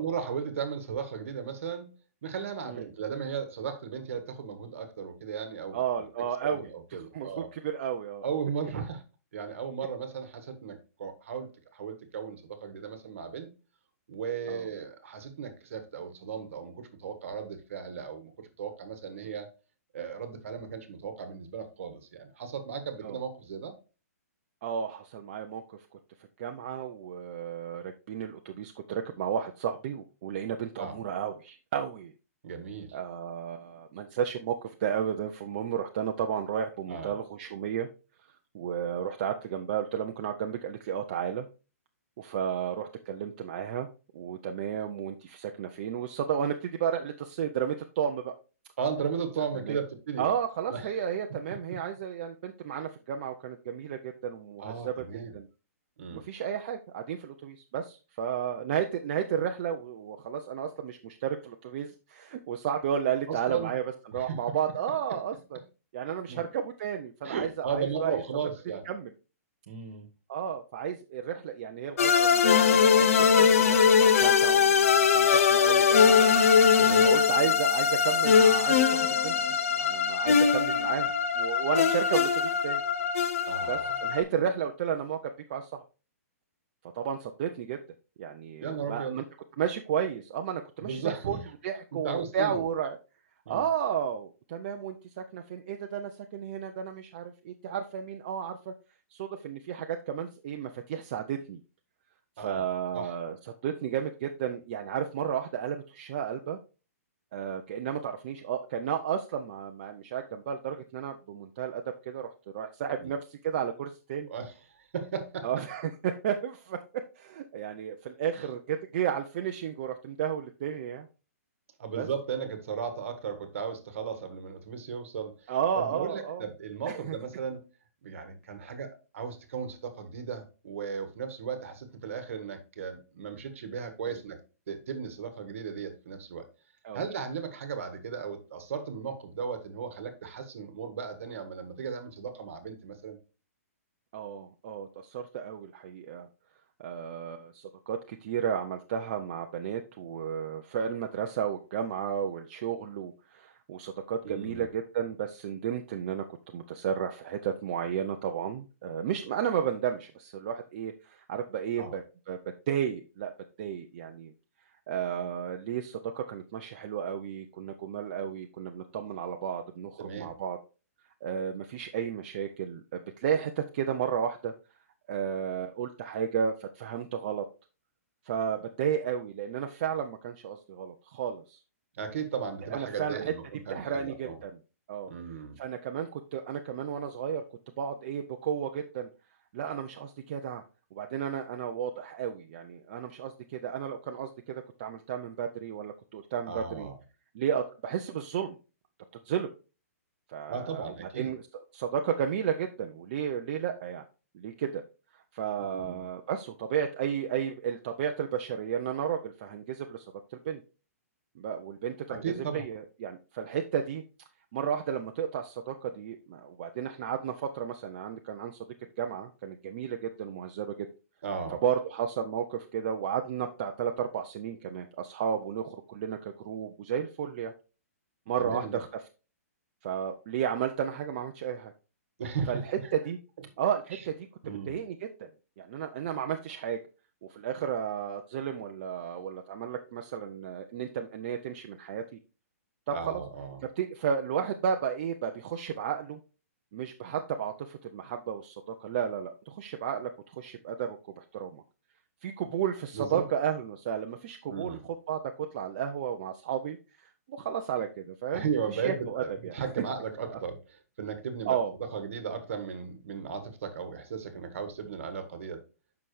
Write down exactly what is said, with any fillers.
مرّة حاولت تعمل صداقة جديدة مثلًا، نخلّيها مع إمم. بنت، لا دام هي صداقة البنت هي اللي بتاخد مجهود أكتر وكده يعني أو آه، ال بتحتاج آه ثانية أوي، أو كده، مجهود آه. كبير أوي آه. أول مرّة يعني أول مرّة مثلًا حسيت إنك ك حاولت حاولت تكوّن صداقة جديدة مثلًا مع بنت، آه. وحسيت إنك كسفت أو اتصدمت أو ما كنتش متوقع رَد الفعل، أو ما كنتش متوقع مثلًا إن هي آآ رَد فعلها ما كانش متوقع بالنسبة لك خالص يعني، حصلت معاك قبل كده آه. موقف زي ده؟ آه، حصل معايا موقف كنت في الجامعة وراكبين الأوتوبيس، كنت راكب مع واحد صاحبي ولقينا بنت آه. أمورة أوي، أوي. جميل. آآ ما انساش الموقف ده أبدًا، فالمهم رُحت أنا طبعًا رايح بمنتهى آه. الخشومية، ورُحت قعدت جنبها قُلت لها: "ممكن أقعد جنبِك؟" قالت لي: "آه تعالَ." فرُحت اتكلمت معاها وتمام، "وأنتِ ف ساكنة فين؟" والصدا وهنبتدي بقى رحلة الصيد، رميت الطعم بقى. آه، أنت رميت الطعم فتمام كده بتبتدي بقى. آه، خلاص هي هي تمام، هي عايزة يعني بنت معانا في الجامعة وكانت جميلة جدًا آه، ومهذبة تمام. جدًا، وما إمم. فيش أي حاجة، قاعدين في الأوتوبيس بس. فنهاية نهاية الرحلة و وخلاص أنا أصلًا مش مشترك في الأوتوبيس، وصاحبي هو اللي قال لي: "تعالَ أصلًا! معايا بس نروّح مع بعض." آه، أصلًا، يعني أنا مش إمم. هاركبه تاني، فأنا عايز آه، ده عايز بقى مرّة إيه الصداقة وخلاص دي يعني. تكمّل. إمم. آه، فعايز الرحلة يعني هي لغاية المشوار كان كويس جدًا وقعدنا بعدها سوا، واستمتعنا أوي يعني، فقُلت عايز عايز أكمّل مع عايز أصاحب البنت دي، ما أنا ما عايز أكمّل معاها و وأنا مش هاركب الأوتوبيس تاني. بس، آه. فنهاية الرحلة قُلت لها: "أنا معجب بيكِ وعايز أصاحبِك." فطبعًا صدّتني جدًا، يا يعني نهار ما ما أبيض! أنت كنت ماشي كويس، آه، ما أنا كنت ماشي زي بالضبط. الفل وضحك أنت عاوز وبتاع تنجز. ور إمم. آه، وتمام "وأنتِ ساكنة فين؟" "إيه ده، ده أنا ساكن هنا، ده أنا مش عارف إيه." "أنتِ عارفة مين؟" "آه عارفة." صُدف إن في حاجات كمان س إيه، مفاتيح ساعدتني، آه، صح. فصدّتني جامد جدًا، يعني عارف مرّة واحدة قلبت وشّها قلبة، آآ كإنها ما تعرفنيش آه، كإنها أصلًا ما ما مش قاعد جنبها، لدرجة إن أنا بمنتهى الأدب كده رُحت رايح ساحب إمم. نفسي كده على كرسي تاني. آه، ف يعني في الآخر جيت جه على الfinishing ورُحت مدهول الدنيا يعني. آه بس. بالضبط، لإنّك اتسرّعت أكتر، كنت عاوز تخلّص قبل ما الأوتوبيس يوصل. آه، طب باقول آه، لك، آه. طب الموقف ده مثلًا يعني كان حاجة عاوز تكوّن صداقة جديدة و وفي نفس الوقت حسيت في الآخر إنّك ما مشيتش بيها إمم. كويس إنّك ت تبني الصداقة الجديدة ديّة في نفس الوقت. هل آه. ده علّمك حاجة بعد كده أو اتأثّرت من الموقف دوّة إن هو خلّاك تحسّن الأمور بقى تاني أمّا لمّا تيجي تعمل صداقة مع بنت مثلًا؟ آه، آه، اتأثّرت أوي الحقيقة. آآ صداقات كتيرة عملتها مع بنات وفي المدرسة والجامعة والشغل و وصداقات جميلة إمم. جدًا، بس ندمت إن أنا كنت متسرع في حتت معيّنة طبعًا، آآ مش أنا ما باندمش، بس الواحد إيه، عارف بقى إيه، ب آه. ب باتضايق، لأ باتضايق يعني آآ ليه الصداقة كانت ماشية حلوة أوي، كنا جُمال أوي، كنا بنتطمن على بعض، بنخرج مع تمام. بعض، آآ ما فيش أي مشاكل، بتلاقي حتت كده مرّة واحدة آآ قُلت حاجة فاتفهمت غلط، فباتضايق أوي، لإن أنا فعلًا ما كانش قصدي غلط خالص. أكيد طبعًا يعني بتبقى أنا حاجة فعلًا تضايق لمّا الحتّة دي يكون فيها بتحرقني مشاعر آه. جدًا، آه. إمم. فأنا كمان كنت أنا كمان وأنا صغير كنت باقعد إيه، بقوة جدًا، لأ أنا مش قصدي كده، وبعدين أنا أنا واضح أوي، يعني أنا مش قصدي كده، أنا لو كان قصدي كده كنت عملتها من بدري والّا كنت قُلتها من بدري، آه. ليه أت باحس بالظلم، أنت بتتظلم. ف آه طبعًا أكيد. وبعدين ص صداقة جميلة جدًا وليه ليه لأ يعني، ليه كده؟ إمم. فبس وطبيعة أي أي ال طبيعة البشرية إن أنا راجل، فهانجذب لصداقة البنت. ب والبنت أكيد تنجذب طبعًا. ليّا، يعني فالحتّة دي مرّة واحدة لمّا تقطع الصداقة دي ما وبعدين إحنا قعدنا فترة مثلًا عندي كان عندي صديقة جامعة كانت جميلة جدًا ومهذبة جدًا، آه. فبرضه حصل موقف كده وقعدنا بتاع تلات، أربع سنين كمان أصحاب ونخرج كلّنا كجروب وزي الفل يعني، مرّة تمام واحدة جدًا. اختفت، فليه عملت أنا حاجة؟ ما عملتش أي حاجة. فالحتّة دي آه، الحتّة دي كنت إمم. بتضايقني جدًا، يعني أنا أنا ما عملتش حاجة، وفي الآخر أتظلم والّا والّا أتعمل لك مثلًا إن أنت إن هي تمشي من حياتي؟ طب آه، خلاص، آه. فبت فالواحد بقى بقى إيه، بقى بيخش بعقله مش ب حتى بعاطفة المحبة والصداقة، لا، لا، لأ، بتخش بعقلك وتخش بأدبك وباحترامك. في قبول في بالضبط. الصداقة أهلًا وسهلًا، ما فيش قبول إمم. خُد بعضك واطلع على القهوة ومع أصحابي وخلاص على كده، فاهم؟ أيوه، بقيت بشياكة بت وأدب يعني. بتحكّم عقلك أكتر في إنّك تبني بقى آه. صداقة جديدة أكتر من من عاطفتك أو إحساسك إنّك عاوز تبني العلاقة ديّة.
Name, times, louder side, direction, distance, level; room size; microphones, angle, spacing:
voice 1, 0.0-1.9 2.2-5.8 6.4-7.5 8.2-9.0 9.3-13.5 14.1-19.5 19.9-23.7 30.8-30.9 32.4-33.0 36.9-37.1 48.8-50.3 50.7-50.9 51.7-51.8 54.6-55.3 56.0-56.3 63.3-63.7 64.1-64.6 65.1-65.2 66.3-66.4 67.2-68.8 69.7-70.1 76.8-77.1 83.5-84.0 88.6-89.2 90.8-91.4 91.9-92.6 93.4-93.7 102.4-102.6 102.9-103.1 113.0-113.1 114.3-114.5 114.9-115.5 121.8-127.6 128.0-134.4 134.7-136.5 136.9-143.2 154.2-154.7 161.8-162.0 170.0-170.3 181.9-184.4 185.1-185.6 196.5-197.0 200.5-201.3 205.7-206.0 212.1-212.6 221.2-221.6 228.4-228.8 232.2-232.9 233.9-234.0 234.4-234.8 242.9-243.6 252.9-253.2 254.5-254.8 258.3-260.6 261.0-265.6, right 6 dB, 55° right, 1.4 m, -36 dB
voice 2, 5.7-6.7 7.1-8.2 14.5-14.7 23.0-23.2 24.6-25.8 26.4-32.1 32.9-37.9 38.5-41.5 42.2-43.9 44.1-48.3 49.7-49.8 50.2-55.0 55.3-55.5 56.1-65.6 65.9-68.2 68.9-69.1 70.3-76.4 77.0-82.8 83.7-85.8 86.9-87.8 88.2-89.2 89.6-91.4 91.6-93.0 93.5-98.7 99.1-101.6 102.4-103.4 103.6-106.6 107.3-114.3 115.4-116.8 117.2-121.1 122.0-122.1 125.5-126.4 126.8-127.2 136.8-137.0 144.1-146.3 146.8-162.4 162.7-163.3 163.6-164.3 164.9-170.6 171.2-174.5 175.1-177.5 178.2-181.6 182.7-183.3 183.7-184.5 184.9-185.1 185.6-187.4 187.8-189.1 189.5-190.6 190.9-196.9 197.3-198.6 199.3-199.5 200.3-204.0 204.3-204.8 205.3-210.1 210.3-210.6 211.4-214.0 214.5-218.6 219.0-220.9 221.6-227.5 228.3-229.0 229.8-231.7 232.5-233.2 233.6-234.3 234.7-235.3 235.6-236.8 237.2-242.2 242.9-243.2 243.8-246.2 246.7-251.6 252.2-258.5 258.7-259.5 261.5-261.7, right 8 dB, 35° right, 0.5 m, -33 dB
sound 1, 72.0-84.2, left 6 dB, 60° left, 0.7 m, -22 dB
7.3 x 5.7 x 3.2 m
hypercardioid pair, 165°, 8 cm